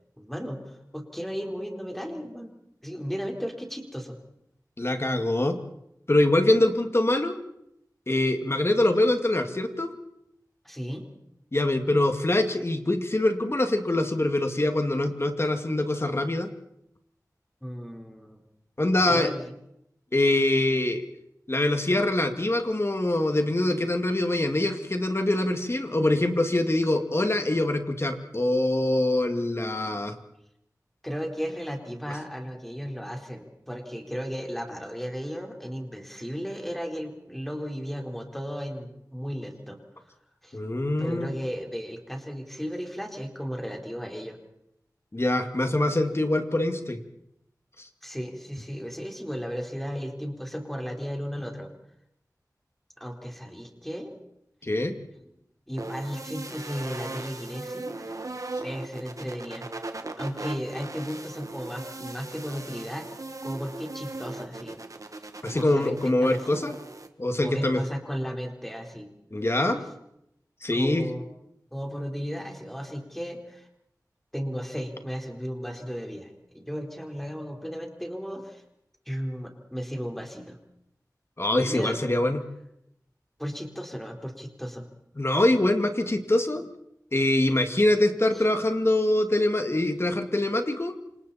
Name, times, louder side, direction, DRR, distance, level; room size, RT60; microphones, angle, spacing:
voice 1, 0.2-2.5 2.8-4.2 10.6-11.1 17.6-18.4 19.1-19.5 31.0-39.8 40.4-40.6 41.0-44.4 48.0-51.7 53.0-54.1 55.7-58.1 58.6-59.7 60.2-63.1 63.4-64.8 65.5-66.5 67.4-69.1 70.7-71.2 71.7-73.7 74.3-78.6 79.1-80.6 81.6-82.1 83.4-84.8 88.3-88.4, equal, 5° left, 2 dB, 4.3 m, -35 dB
voice 2, 4.8-5.6 6.1-7.4 8.1-9.9 11.5-16.5 18.8-19.3 20.1-21.0 21.5-30.1 40.5-41.3 45.1-47.0 47.8-47.9 54.6-54.9 65.4-66.8 67.2-67.8 69.3-69.8 70.6-71.1 81.4-82.4 85.2-86.6 87.1-90.9, left 1 dB, 40° left, 6 dB, 2.2 m, -24 dB
sound 1, 55.8-67.1, right 2 dB, 55° right, 1.8 m, -39 dB
28.5 x 26.0 x 4.4 m, 0.80 s
wide cardioid pair, 65°, 7 cm